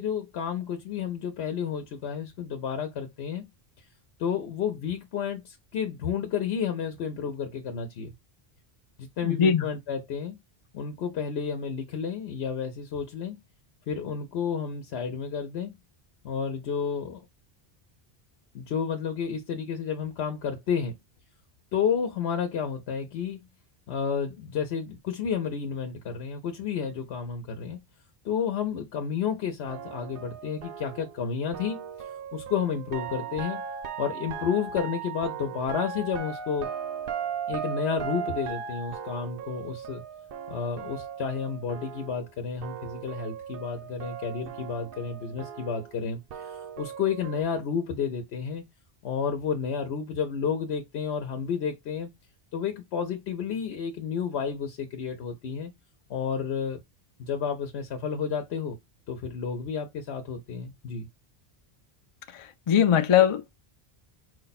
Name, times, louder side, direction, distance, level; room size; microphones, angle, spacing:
voice 1, 0.0-3.5 4.2-8.1 9.0-10.4 10.7-13.4 13.9-15.7 16.2-17.3 18.5-20.9 21.7-23.5 23.9-27.8 28.2-33.6 34.0-36.7 37.5-40.0 40.5-48.6 49.0-52.1 52.5-55.7 56.1-56.8 57.2-58.8 59.1-61.1, left 7 dB, 85° left, 0.9 m, -31 dB
voice 2, 9.2-9.7 62.3-63.6, left 9 dB, 45° left, 0.4 m, -22 dB
sound 1, 29.6-42.3 42.6-47.4, right 7 dB, 65° right, 0.8 m, -37 dB
4.8 x 2.2 x 4.0 m
omnidirectional pair, 1.1 m